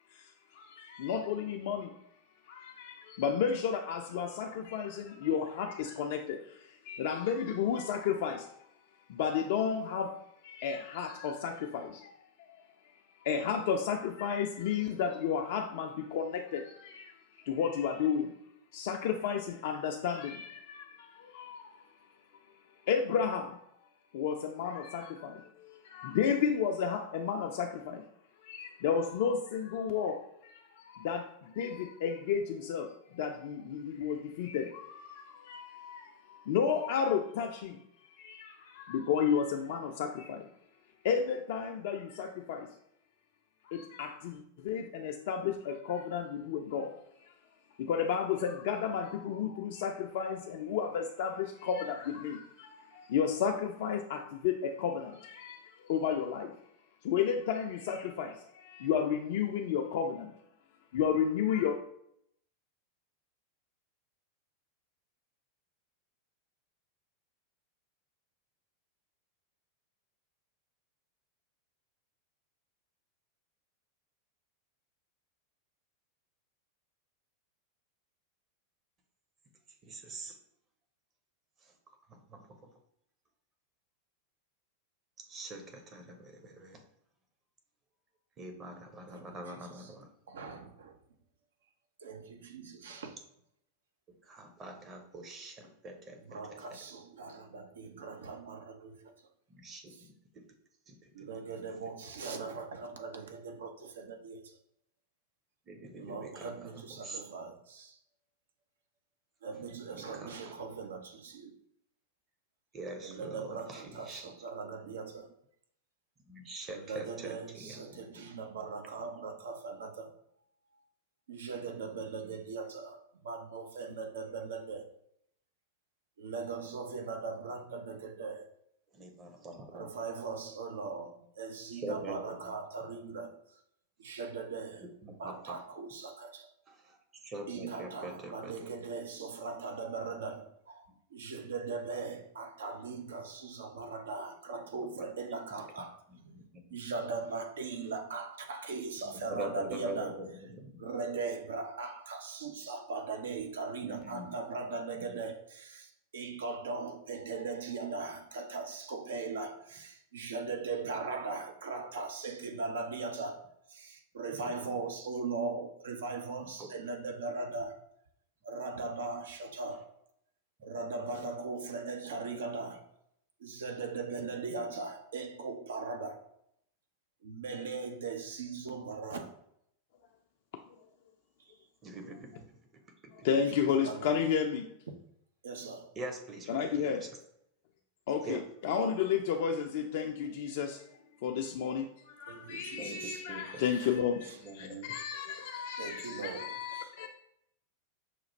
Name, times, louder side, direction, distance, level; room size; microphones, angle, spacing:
voice 1, 0.1-2.0 2.4-8.6 9.1-12.1 12.4-12.6 13.2-18.4 18.7-21.9 22.8-23.6 24.1-28.1 28.4-37.8 38.2-40.5 41.0-42.8 43.6-47.0 47.8-56.6 57.0-60.3 60.9-61.8 183.2-184.7 186.5-187.0 188.1-190.9 191.2-197.1, left 7 dB, 55° left, 0.3 m, -32 dB
voice 2, 79.8-80.4 81.6-81.7 82.1-82.5 85.3-86.8 88.4-90.1 94.2-96.6 99.5-100.4 100.9-101.3 105.7-107.2 109.6-109.7 109.9-110.6 112.7-114.3 116.3-118.2 128.9-129.8 131.7-132.3 135.0-135.5 136.7-138.7 144.7-144.9 145.5-145.6 146.1-146.6 149.0-150.8 153.8-154.3 155.1-155.2 164.3-164.7 166.6-166.7 171.2-171.3 181.8-182.5 183.0-183.3 186.0-187.1 188.2-188.4 192.8-193.6 194.4-194.9, right 2 dB, 25° right, 0.8 m, -45 dB
voice 3, 89.1-89.9 90.3-91.0 92.0-93.2 96.3-99.1 99.9-100.1 101.1-104.6 106.0-108.0 109.4-111.6 113.0-115.3 116.7-120.1 121.3-124.9 126.2-128.5 129.7-133.6 134.0-134.9 135.2-136.5 137.5-146.0 146.2-146.4 146.7-150.2 150.8-163.4 163.7-167.8 168.4-169.8 170.6-172.8 173.4-176.2 177.2-179.4 181.4-181.5 183.6-184.1 184.9-185.0 185.4-185.9 192.3-193.2 193.5-194.0 194.2-194.4 195.8-196.5, right 4 dB, 65° right, 0.6 m, -39 dB
5.8 x 2.4 x 3.1 m
figure-of-eight pair, 90°, 0 cm